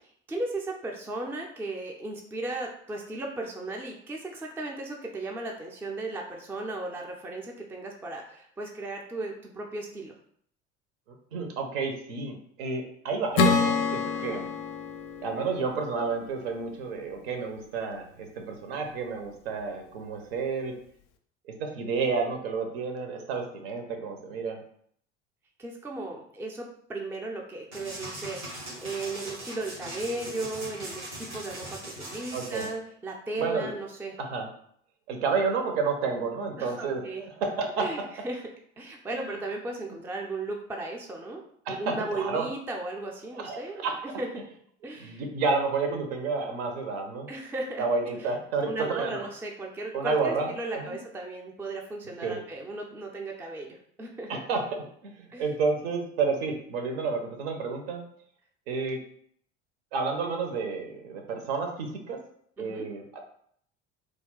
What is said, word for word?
¿Quién es esa persona que inspira tu estilo personal y qué es exactamente eso que te llama la atención de la persona o la referencia que tengas para, pues, crear tu tu propio estilo? Okey, sí, eh, hay varios, ¿no? Siento que, al menos yo personalmente soy mucho de, okey, me gusta este personaje, me gusta cómo es él, estas ideas, ¿no?, que luego tienen, esta vestimenta, cómo se mira. ¿Qué es como eso primero en lo que que ves? No sé, en el estilo del cabello, en el tipo de ropa que Okey. utiliza, la tela, Bueno no sé. ajá. El cabello no, porque no tengo, ¿no? Entonces Okey. Bueno, pero también puedes encontrar algún look para eso, ¿no? Alguna Claro. boinita o algo así, no sé. Y ya, a lo mejor ya cuando tenga más edad, ¿no? La boinita, Una ahorita todavía gorra, no no. sé, cualquier ¿Una cualquier estilo gorra? en la Ujú. cabeza también podría funcionar, Sí. aunque uno no tenga cabello. Entonces, pero sí, volviendo a la contestando la pregunta, eh, hablando al menos de de personas físicas, Ujú. eh, a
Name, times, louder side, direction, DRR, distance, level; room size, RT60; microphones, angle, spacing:
voice 1, 0.3-10.1 14.1-14.4 25.6-31.7 32.0-34.1 36.6-37.2 37.8-38.4 38.8-41.4 41.7-44.3 44.8-45.2 47.3-47.8 48.2-48.3 48.6-54.3 55.3-55.4 62.6-62.9, right 2 dB, 5° right, 0 dB, 0.4 m, -36 dB
voice 2, 11.3-14.5 15.2-20.7 21.6-24.6 32.3-32.7 33.4-33.7 34.2-34.5 35.1-37.9 39.1-39.2 41.7-42.5 43.4-44.0 45.0-47.3 47.8-49.3 49.9-51.0 52.2-52.4 54.3-58.0 58.7-59.0 59.9-62.2 62.6-63.2, right 4 dB, 60° right, 4 dB, 0.8 m, -30 dB
Acoustic guitar / Strum, 13.4-16.8, left 4 dB, 50° left, 0.5 m, -28 dB
sound 1, 27.7-32.7, right 1 dB, 90° right, 1.5 m, -40 dB
3.2 x 2.3 x 3.6 m, 0.64 s
figure-of-eight pair, 65°, 35 cm